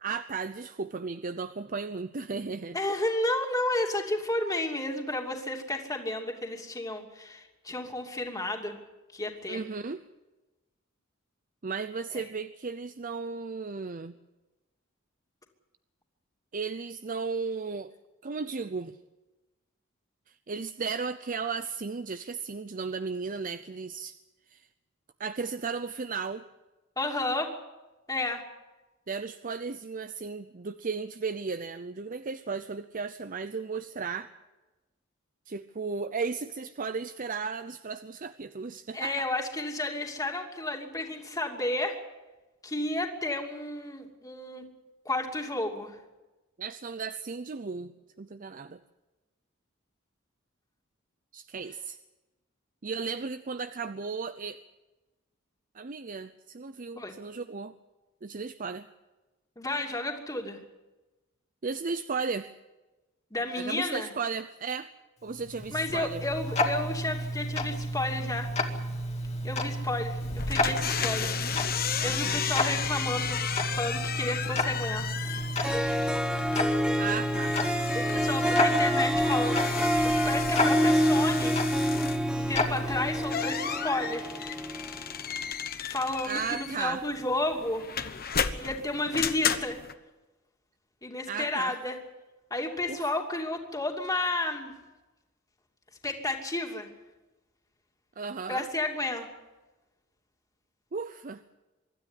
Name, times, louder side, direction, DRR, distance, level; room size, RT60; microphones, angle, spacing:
voice 1, 0.0-2.8 9.5-10.0 11.6-14.2 16.5-17.9 18.2-19.0 20.5-24.1 24.5-24.7 25.2-26.4 29.1-34.3 35.5-39.3 46.6-48.8 51.3-52.0 52.8-54.6 55.7-57.7 58.2-58.9 61.6-62.5 63.5-64.9 65.2-66.2 72.0-72.4 77.0-77.7 86.3-87.0 91.3-91.8 92.9-93.1 98.2-98.7 100.9-101.4, right 5 dB, 40° right, 11 dB, 0.6 m, -35 dB
voice 2, 2.7-8.8 9.1-9.6 12.2-12.3 27.0-27.5 28.1-28.4 38.9-42.0 42.6-44.6 45.0-46.0 56.9-57.1 59.6-60.6 63.3-64.1 65.7-68.5 69.4-71.3 72.0-73.4 73.7-75.1 77.9-81.6 82.3-84.3 85.9-87.8 88.6-89.8 91.0-92.0 92.5-94.7 96.0-96.9 98.5-99.3, left 2 dB, 15° left, 2 dB, 2.7 m, -32 dB
Tick-tock, 65.3-83.6, left 1 dB, 30° left, 2.2 m, -32 dB
sound 1, 70.2-89.9, left 7 dB, 45° left, 1.1 m, -34 dB
Harp, 75.3-75.4 75.6-85.1, equal, 5° right, 1.3 m, -27 dB
24.5 x 13.0 x 10.0 m, 1.1 s
head